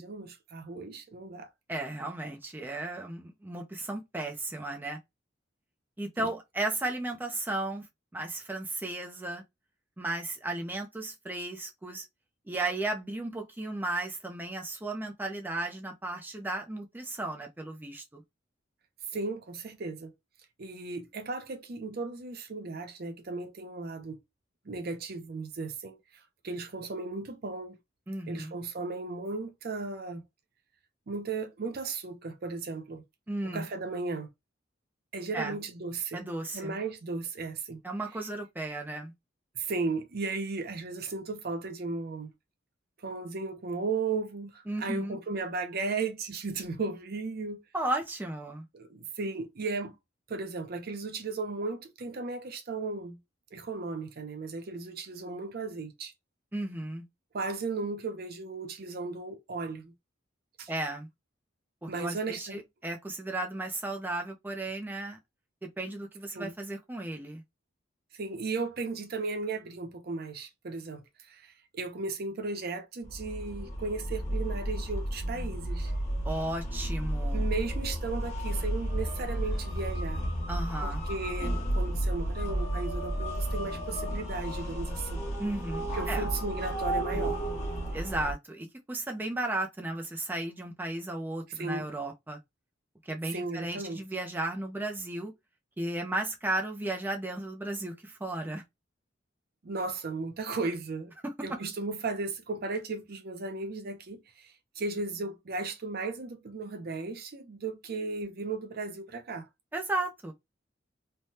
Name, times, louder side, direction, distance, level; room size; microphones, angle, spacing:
voice 1, 0.0-1.5 6.2-6.3 19.1-20.1 20.6-24.2 24.7-26.0 26.4-27.8 28.3-30.2 31.1-33.0 33.4-34.3 35.1-36.2 36.5-37.8 39.6-42.3 43.0-47.6 48.7-50.0 50.3-53.2 53.5-56.1 57.3-59.9 60.6-60.7 61.9-62.6 66.3-66.5 68.1-75.9 77.3-80.2 80.8-85.3 85.9-87.4 91.6-91.8 93.3-94.0 99.6-101.1 101.4-109.5, right 3 dB, 55° right, 0.6 m, -35 dB
voice 2, 1.7-5.0 6.0-7.8 8.1-9.4 10.0-12.1 12.5-18.2 28.1-28.6 33.3-33.6 35.3-35.5 36.1-36.8 37.8-39.1 44.7-45.2 47.7-48.7 56.5-57.0 60.7-61.1 61.8-65.2 65.6-67.4 76.2-77.5 80.5-81.0 85.4-86.3 87.9-92.4 93.0-95.3 95.8-98.6 101.2-101.6 109.7-110.3, right 2 dB, 10° right, 0.5 m, -34 dB
sound 1, 73.0-88.3, right 1 dB, 35° left, 1.0 m, -32 dB
3.3 x 2.2 x 2.7 m
head